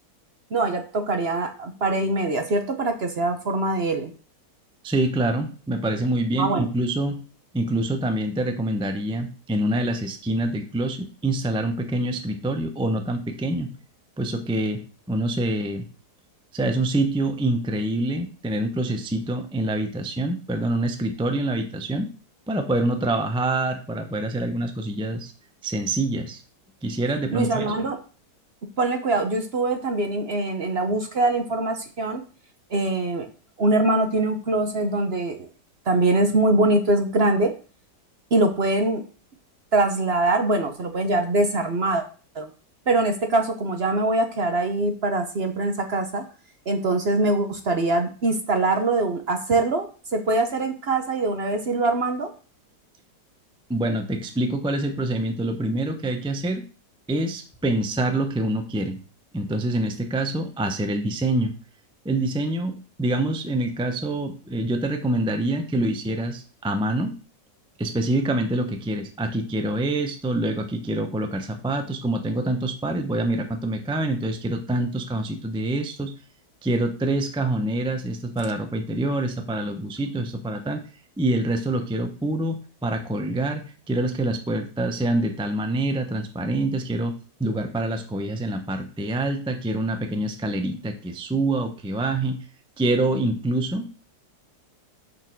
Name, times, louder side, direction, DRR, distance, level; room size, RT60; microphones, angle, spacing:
voice 1, 0.5-4.1 6.4-6.7 27.3-28.0 28.8-32.2 32.7-33.3 33.6-35.5 35.9-37.5 38.3-39.0 39.7-42.0 42.3-42.5 42.9-46.2 46.7-52.3, right 2 dB, 45° right, 6 dB, 0.9 m, -23 dB
voice 2, 4.8-7.2 7.5-13.7 14.2-15.9 16.5-22.1 22.5-25.3 25.6-26.4 26.8-27.7 53.7-56.6 57.1-59.0 59.3-61.5 62.0-67.1 67.8-76.1 76.6-80.8 81.2-87.1 87.4-92.5 92.8-94.0, right 2 dB, 5° right, 5 dB, 0.4 m, -26 dB
6.2 x 4.5 x 6.1 m, 0.37 s
omnidirectional pair, 1.9 m